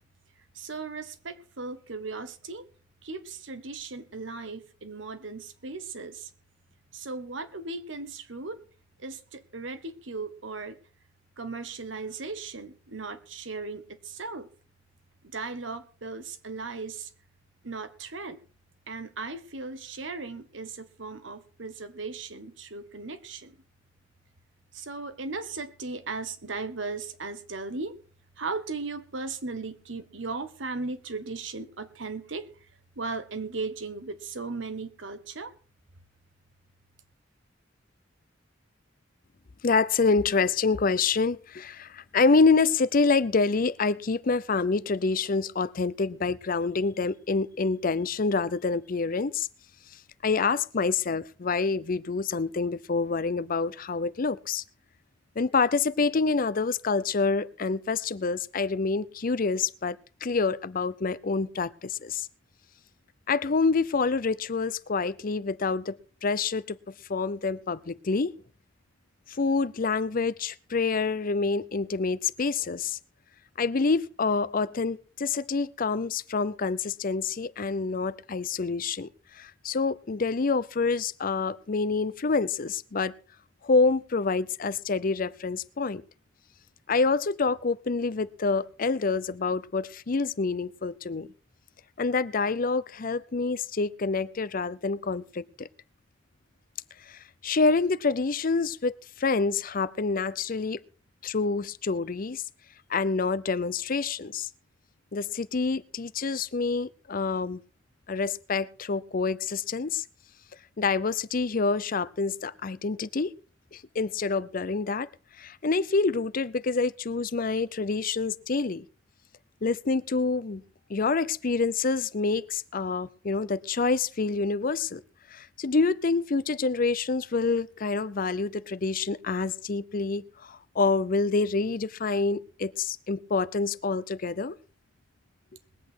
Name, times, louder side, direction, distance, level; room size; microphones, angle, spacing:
voice 1, 0.5-2.7 3.0-6.3 6.9-8.6 9.0-10.8 11.4-14.5 15.2-17.1 17.6-18.4 18.9-23.6 24.7-28.0 28.4-32.5 33.0-35.5, right 3 dB, 80° right, 1.4 m, -37 dB
voice 2, 39.6-49.5 50.2-54.6 55.4-62.3 63.3-66.0 66.2-66.8 67.1-68.3 69.3-73.0 73.6-79.1 79.3-83.1 83.6-86.0 86.9-91.3 92.0-95.7 97.1-100.8 101.2-102.4 102.9-104.5 105.1-107.6 108.1-110.0 110.8-113.3 113.7-115.1 115.4-118.8 119.6-120.6 120.9-125.0 125.3-134.6, left 4 dB, 45° left, 0.6 m, -27 dB
21.0 x 8.4 x 4.6 m
head